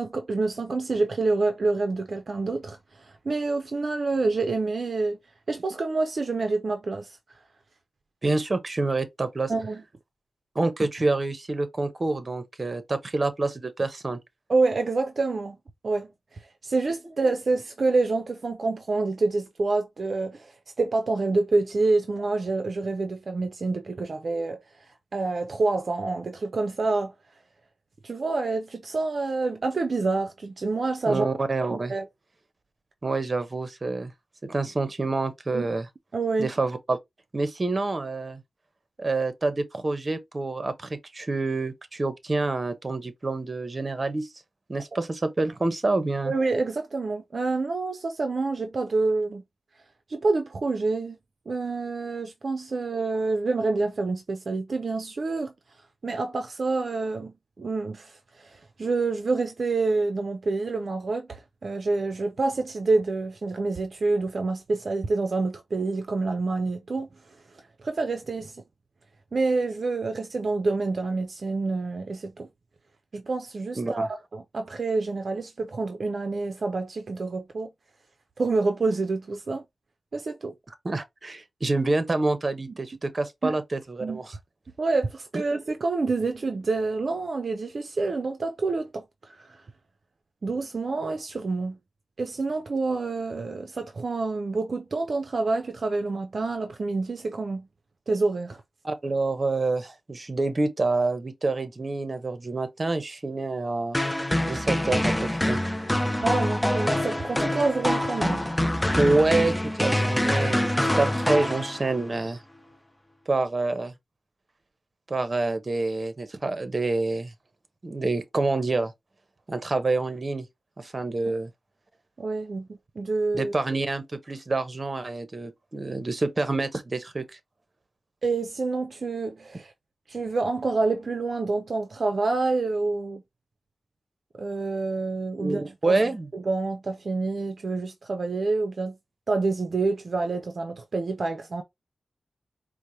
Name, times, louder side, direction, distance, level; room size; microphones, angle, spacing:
voice 1, 0.0-5.2 5.5-7.2 9.5-9.8 14.5-15.6 15.8-16.1 16.6-24.6 25.1-27.1 28.0-31.3 31.7-32.1 35.5-35.7 36.1-36.5 46.3-49.4 50.1-51.2 51.5-55.5 56.0-67.1 67.8-68.6 69.3-72.5 73.1-77.7 78.4-79.6 80.1-80.5 83.4-83.6 84.0-84.2 84.8-89.6 90.4-91.8 92.2-97.7 98.1-98.6 106.2-108.4 122.2-123.5 128.2-129.7 130.1-133.2 134.4-136.0 136.3-139.0 139.3-141.6, right 3 dB, 70° right, 0.4 m, -27 dB
voice 2, 8.2-9.5 10.5-14.2 31.1-31.9 33.0-34.1 34.4-35.9 36.4-37.0 37.3-38.4 39.0-44.3 44.7-46.3 73.7-74.1 80.8-84.3 98.8-104.0 104.5-105.6 109.0-112.4 113.3-113.9 115.1-117.3 117.8-118.9 119.5-120.5 120.8-121.5 123.3-127.2 135.4-136.3, right 3 dB, 45° right, 0.7 m, -27 dB
sound 1, 103.9-112.1, left 1 dB, 15° left, 0.5 m, -25 dB
4.5 x 2.1 x 2.7 m
cardioid pair, 50°, 0 cm